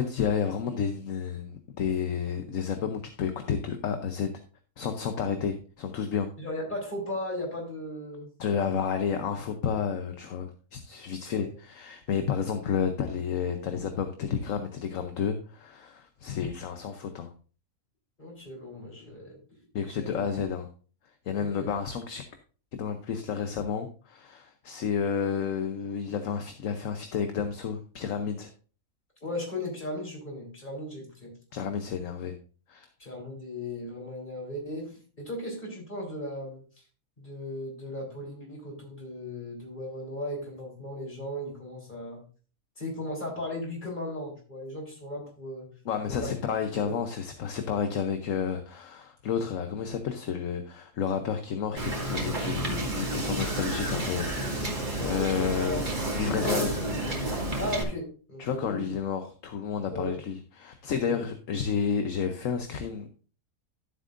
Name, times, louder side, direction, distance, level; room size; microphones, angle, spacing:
voice 1, 0.0-4.3 4.8-6.3 8.4-17.3 19.7-20.7 21.3-22.2 22.7-28.5 31.5-32.3 32.7-32.9 45.8-55.8 56.1-56.7 58.4-63.1, left 7 dB, 70° left, 1.2 m, -31 dB
voice 2, 6.4-8.3 11.5-11.6 18.2-19.4 19.9-20.2 21.4-21.7 29.2-31.3 33.0-36.6 37.2-42.2 42.8-45.7 46.0-46.3 55.6-55.8 56.2-56.7 57.6-58.9 59.9-60.2 61.0-61.2, left 1 dB, 35° left, 4.1 m, -36 dB
Wind / Boat Water vehicle, 51.8-57.8, right 1 dB, 35° right, 2.5 m, -30 dB
13.0 x 7.5 x 2.6 m
omnidirectional pair, 1.5 m